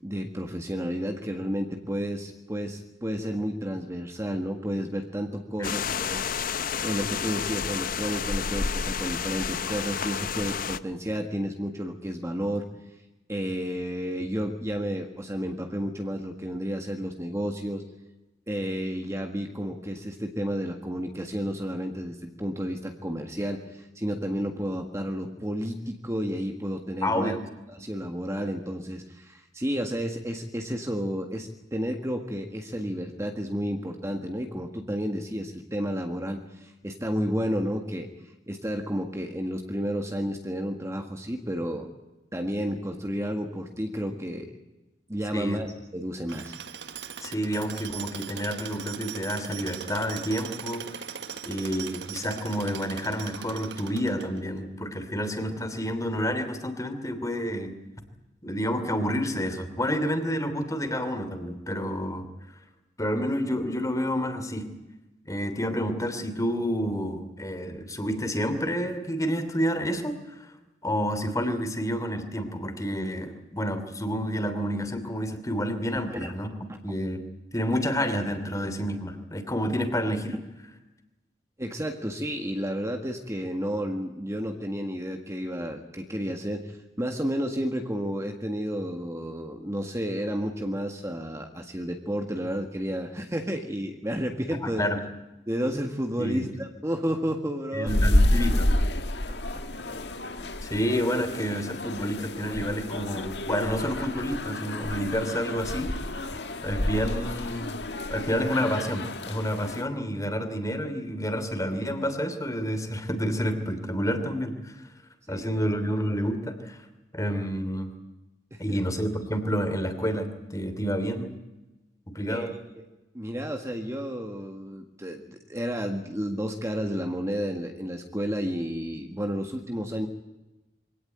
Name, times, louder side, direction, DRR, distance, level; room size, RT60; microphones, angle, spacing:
voice 1, 0.0-6.5 6.8-12.7 13.3-17.8 18.5-27.3 27.7-38.1 38.5-41.9 42.3-44.5 45.1-46.5 76.1-76.3 81.6-94.9 95.5-97.9 100.4-100.7 115.3-115.7 118.5-118.8 122.3-122.8 123.1-130.1, equal, 15° right, 4 dB, 1.7 m, -31 dB
sound 1, 5.6-10.8, left 6 dB, 50° left, 0.7 m, -30 dB
voice 2, 27.0-27.4 45.3-45.6 47.2-51.0 51.4-57.7 58.4-62.3 63.0-64.7 65.2-70.2 70.8-77.2 77.5-80.3 94.6-95.0 96.2-96.4 97.7-98.8 100.6-105.9 106.6-107.7 108.1-114.8 115.3-116.8 117.1-117.9 118.6-121.3 122.1-122.5, equal, 20° left, 9 dB, 2.9 m, -29 dB
Tools, 46.3-54.6, right 7 dB, 75° right, 1.4 m, -39 dB
sound 2, 97.9-109.8, left 1 dB, 70° left, 1.9 m, -29 dB
24.0 x 17.5 x 9.2 m, 1.0 s
head